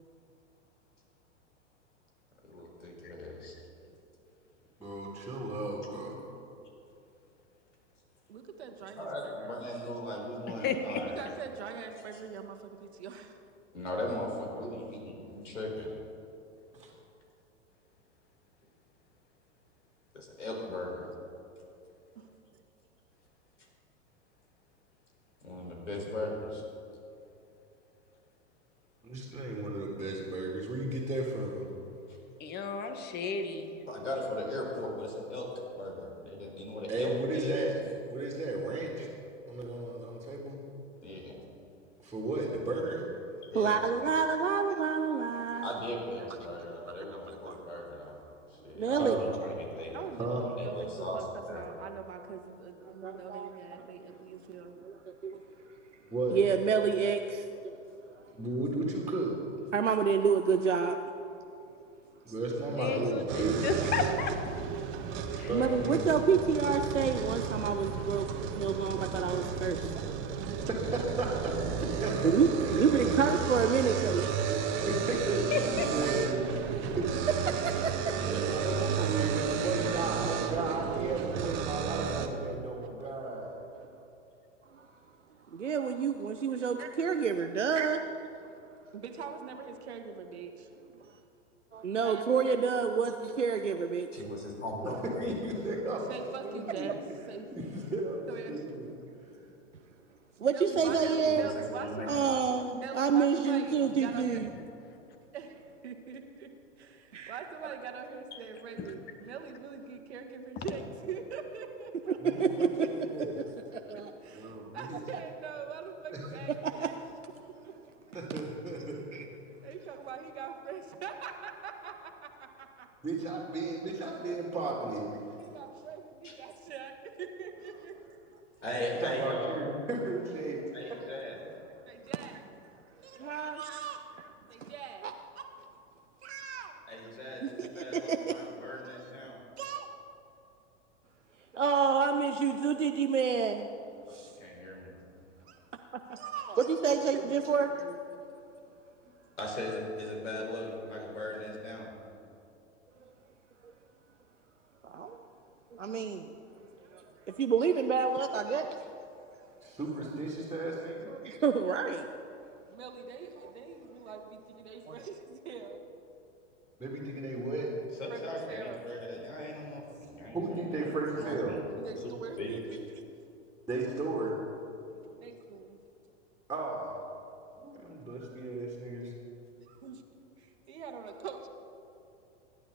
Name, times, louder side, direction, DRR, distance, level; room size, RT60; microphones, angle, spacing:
voice 1, 2.4-3.5 9.0-11.2 13.7-15.9 20.1-21.1 25.4-26.6 32.1-32.2 33.9-35.5 35.8-37.6 41.0-41.4 43.5-44.0 45.6-48.2 48.5-49.9 50.6-51.6 94.1-95.4 100.8-102.1 126.2-126.3 128.6-129.6 130.7-131.4 136.9-139.4 144.2-144.9 147.1-147.3 147.7-147.9 149.0-151.9 168.0-171.6 172.0-172.1 172.4-172.5, left 1 dB, 75° left, 0 dB, 4.6 m, -39 dB
voice 2, 4.8-6.2 16.7-16.9 29.0-31.7 36.9-39.1 39.5-40.6 42.0-43.0 49.0-49.4 50.2-50.4 56.1-56.4 58.4-59.4 62.2-63.7 64.1-64.2 65.4-66.3 70.7-71.6 72.0-72.3 72.6-72.8 74.8-77.3 78.2-83.5 94.8-94.9 95.2-96.2 96.4-96.9 97.5-98.9 99.2-99.5 112.2-113.4 114.3-115.0 116.1-116.4 118.1-119.0 119.3-119.6 123.0-125.1 129.0-131.0 159.6-161.1 166.8-167.7 170.3-171.5 173.7-174.4 176.5-177.0 177.6-179.1, right 2 dB, 5° right, -3 dB, 2.8 m, -34 dB
voice 3, 8.3-9.6 11.0-13.4 22.1-22.3 49.9-54.7 71.8-72.0 86.8-86.9 88.9-90.7 91.9-92.7 96.1-97.5 98.3-98.7 100.4-102.2 102.7-104.4 105.3-106.5 106.8-112.2 112.8-112.9 113.9-116.9 117.2-117.9 119.6-122.9 125.4-128.0 130.8-131.0 131.9-132.4 133.0-133.2 133.5-134.0 134.5-135.5 136.2-136.8 137.4-137.7 138.8-139.1 139.6-139.9 145.4-145.7 146.2-146.7 147.1-147.5 162.7-165.8 168.1-168.8 171.7-173.0 174.9-175.8 178.0-178.4 179.6-180.0 180.4-181.5, right 6 dB, 60° right, 4 dB, 1.8 m, -43 dB
voice 4, 10.6-11.3 32.4-33.8 43.4-43.5 62.7-64.4 65.3-65.5 75.5-76.1 108.3-108.4 108.8-108.9 110.6-110.7, left 5 dB, 25° left, 7 dB, 1.6 m, -33 dB
voice 5, 43.5-45.7 46.9-47.0 47.5-47.6 48.7-49.2 52.8-53.5 54.8-55.4 56.3-57.8 59.7-61.0 65.5-68.3 68.5-70.1 72.2-74.3 77.6-78.1 84.8-84.9 85.5-88.0 91.7-94.2 100.4-101.4 102.1-104.5 107.1-107.4 112.1-112.9 113.4-113.5 113.7-114.1 116.6-116.9 119.1-119.3 133.2-133.6 134.6-134.7 135.0-135.1 137.4-138.4 141.5-143.7 144.1-144.3 145.9-146.2 146.6-147.7 153.6-153.7 154.8-155.2 155.7-156.3 156.9-158.9 161.1-162.1 164.9-165.0, right 6 dB, 80° right, 6 dB, 0.8 m, -29 dB
sound 1, 63.3-82.3, right 7 dB, 30° right, 1.4 m, -33 dB
25.5 x 11.5 x 4.0 m, 2.8 s
figure-of-eight pair, 100°, 36 cm